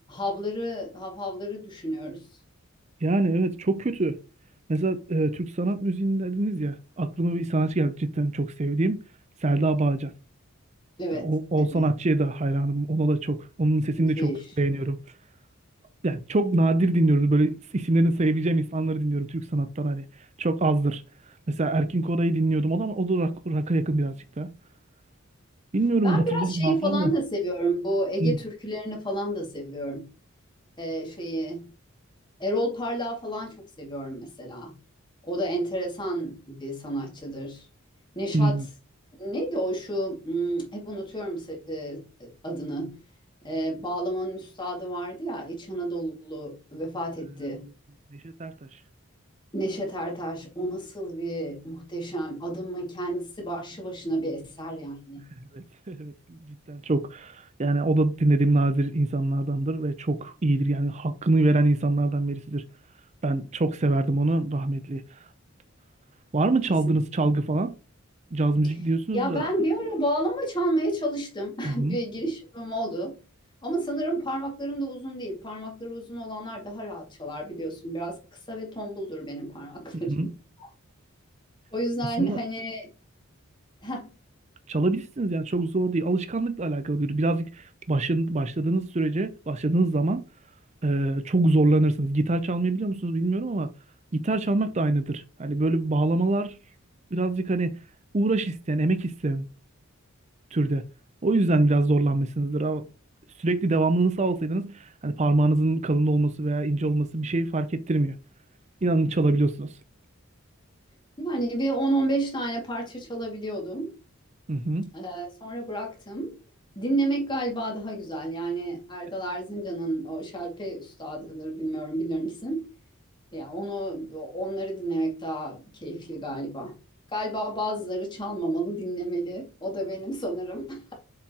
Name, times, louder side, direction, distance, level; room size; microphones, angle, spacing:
voice 1, 0.1-2.2 11.0-11.8 14.0-14.5 26.0-30.1 30.8-31.7 32.4-34.8 35.2-37.6 38.2-38.6 39.2-43.0 43.4-47.7 49.5-55.3 66.7-66.8 68.6-68.8 69.1-73.1 73.6-78.2 78.5-80.3 80.6-80.7 81.7-82.9 83.8-84.1 111.2-113.9 114.9-116.4 116.8-122.7 123.3-126.7 127.1-130.9, right 1 dB, 20° left, 2.1 m, -31 dB
voice 2, 3.0-4.1 4.7-9.0 9.4-10.1 11.1-14.3 14.6-15.0 16.0-20.0 20.4-21.0 21.5-24.5 25.7-27.1 28.2-28.4 38.3-38.7 48.1-48.5 55.4-62.6 63.2-65.0 66.3-67.7 68.3-69.5 71.6-72.0 80.1-80.3 82.2-82.4 84.7-90.2 90.8-93.7 94.1-96.6 97.1-97.7 98.1-99.5 100.5-100.8 101.2-102.8 103.4-108.1 108.8-109.7 114.5-114.9, right 2 dB, 30° right, 0.5 m, -24 dB
7.0 x 4.9 x 2.9 m
head